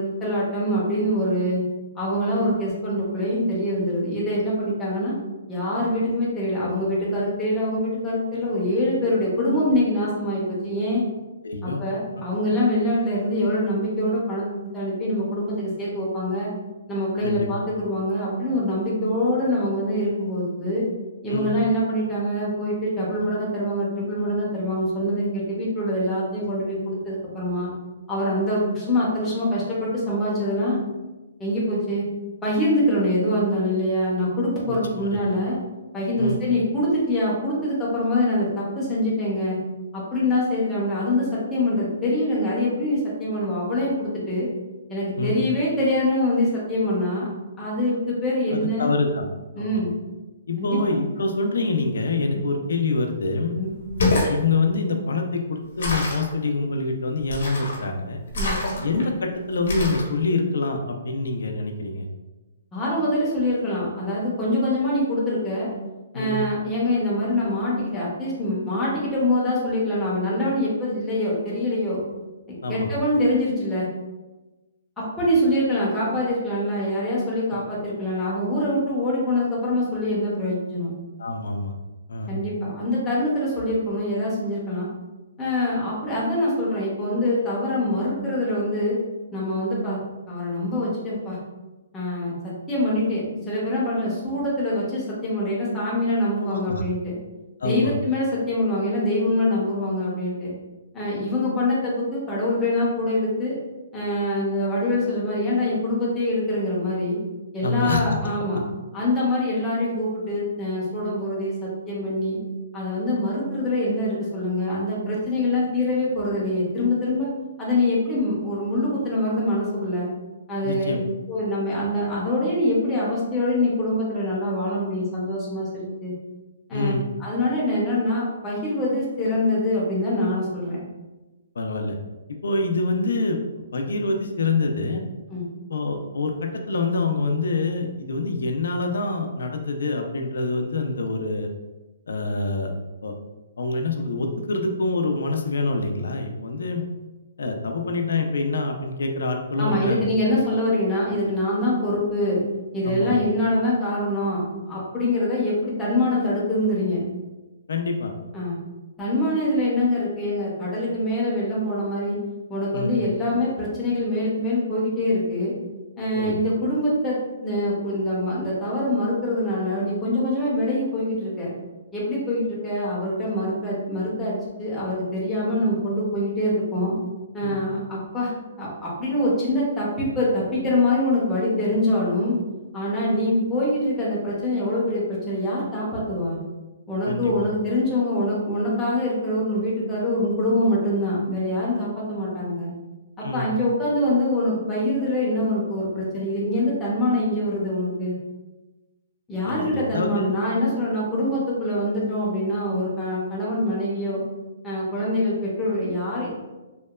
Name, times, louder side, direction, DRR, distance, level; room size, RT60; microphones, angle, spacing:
voice 1, 0.0-1.6 2.0-5.1 5.5-11.0 11.6-16.5 16.9-20.8 21.2-27.7 28.1-30.8 31.4-32.0 32.4-35.6 35.9-39.6 39.9-44.5 44.9-47.3 47.6-48.9 49.6-49.9 50.6-50.8 52.3-52.4 53.6-53.7 58.3-58.6 62.7-65.7 66.1-72.0 72.5-73.9 75.0-80.9 82.3-84.9 85.4-89.0 89.3-90.0 90.3-91.4 91.9-97.2 97.6-100.5 100.9-103.6 103.9-107.2 107.5-108.6 108.9-112.4 112.7-117.3 117.6-120.1 120.5-121.0 121.3-126.1 126.7-126.9 127.2-130.8 135.3-135.4 149.6-152.4 152.7-157.0 158.3-158.6 159.0-162.2 162.5-165.5 166.0-171.5 171.9-176.9 177.3-178.3 178.6-182.4 182.7-186.4 186.9-192.7 193.2-198.1 199.3-204.2 204.6-206.3, left 1 dB, 5° left, -8 dB, 0.5 m, -24 dB
voice 2, 11.4-11.8 17.2-17.5 21.3-21.5 34.7-35.1 36.2-36.4 45.2-45.4 48.5-49.3 49.6-49.8 50.5-53.6 54.3-58.2 58.8-62.1 66.1-66.4 72.6-72.9 81.2-81.8 82.1-82.4 96.4-96.8 97.6-97.9 107.6-108.2 120.6-121.0 126.7-127.1 131.6-132.0 132.4-133.4 133.7-135.0 135.7-141.5 142.1-142.7 143.0-143.1 143.6-146.8 147.4-150.3 152.8-153.2 157.7-158.1 162.7-163.0 166.1-166.4 177.4-177.6 187.1-187.5 193.2-193.5 199.4-200.3, left 3 dB, 85° left, 3 dB, 0.3 m, -26 dB
sound 1, 53.8-54.3 55.8-56.3 57.3-57.8 58.3-59.0 59.7-60.1, left 2 dB, 60° left, 0.7 m, -25 dB
2.8 x 2.1 x 2.2 m, 1.1 s
hypercardioid pair, 180°, 0 cm